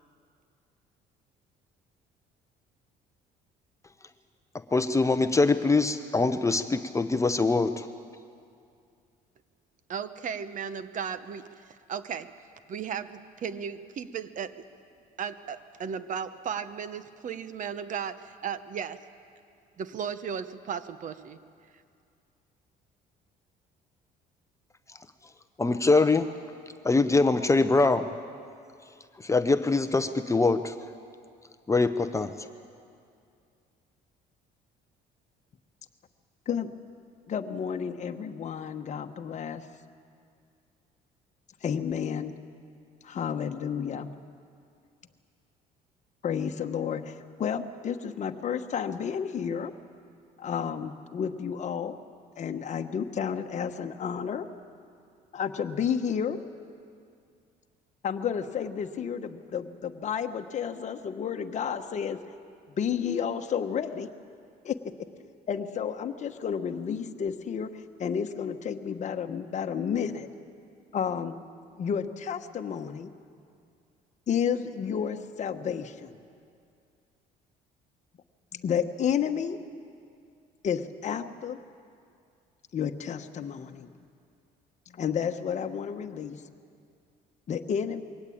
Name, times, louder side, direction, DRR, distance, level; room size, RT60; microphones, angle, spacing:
voice 1, 4.7-7.9 25.6-26.3 26.8-28.1 29.2-30.7 31.7-32.3, left 3 dB, 15° left, 9 dB, 0.8 m, -23 dB
voice 2, 9.9-12.3 12.7-14.6 15.2-19.0 19.8-21.4, right 7 dB, 50° right, 13 dB, 1.0 m, -35 dB
voice 3, 37.3-39.6 41.6-42.3 43.0-44.1 46.2-49.7 50.4-52.0 52.4-54.5 55.3-56.4 58.0-62.2 62.8-64.1 64.6-64.8 65.5-67.7 68.0-70.3 70.9-71.3 71.8-73.1 74.3-76.2 78.5-79.6 80.6-81.6 82.7-83.9 84.9-86.4 87.5-88.0, left 7 dB, 45° left, 6 dB, 1.2 m, -31 dB
22.5 x 18.0 x 8.7 m, 2.4 s
cardioid pair, 110°, 17 cm